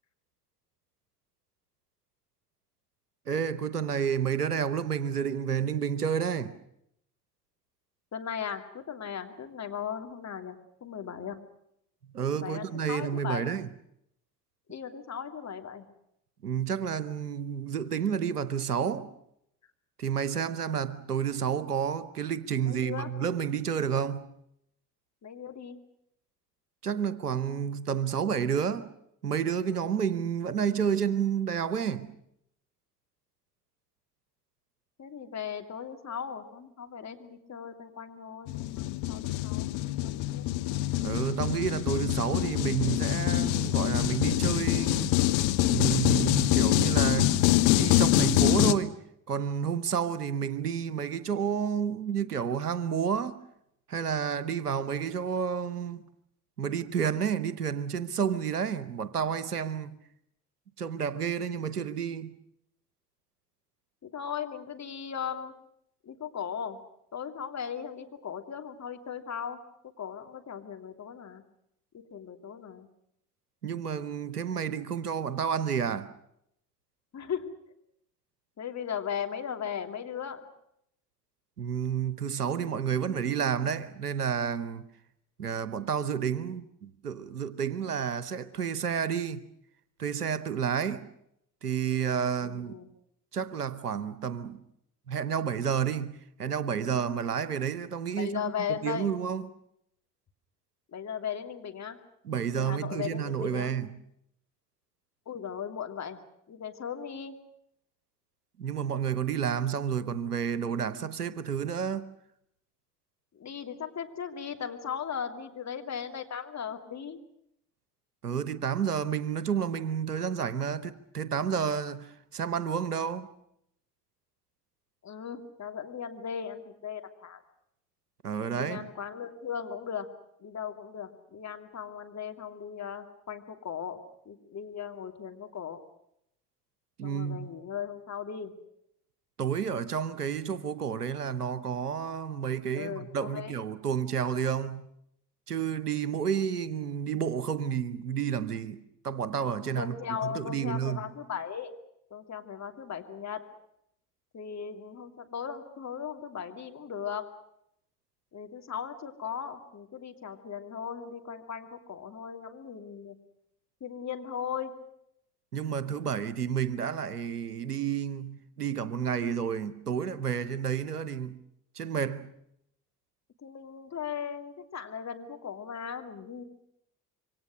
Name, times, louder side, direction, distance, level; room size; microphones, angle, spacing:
voice 1, 3.3-6.6 12.1-13.7 16.4-19.1 20.0-24.3 26.8-28.9 29.2-32.2 41.0-45.2 45.7-49.0 49.3-53.4 53.9-56.0 56.6-60.0 60.8-62.4 73.6-76.1 81.6-84.8 85.4-89.4 90.0-91.1 91.6-92.7 93.3-94.6 95.1-99.5 102.2-104.0 108.6-112.0 118.2-123.3 128.2-128.9 137.0-137.6 139.4-144.9 145.5-151.1 165.5-171.4 171.7-172.3, right 7 dB, 85° right, 0.9 m, -30 dB
voice 2, 8.1-11.4 12.3-13.5 14.7-15.9 22.6-23.1 25.2-25.8 35.0-40.4 64.0-65.5 66.0-66.8 67.1-69.6 70.0-71.4 71.9-72.9 77.1-77.5 78.6-80.4 92.4-92.9 98.1-99.1 100.9-102.0 102.6-103.7 105.3-106.2 106.5-107.4 113.3-117.2 125.0-127.4 128.5-130.1 130.4-134.0 134.3-135.8 137.0-138.5 142.7-143.5 149.8-151.7 152.1-153.4 154.3-157.3 158.3-163.2 163.8-164.7 173.4-176.4, left 7 dB, 35° left, 2.8 m, -37 dB
sound 1, 38.5-48.7, left 14 dB, 60° left, 1.2 m, -25 dB
26.5 x 24.0 x 6.4 m
figure-of-eight pair, 50°, 45 cm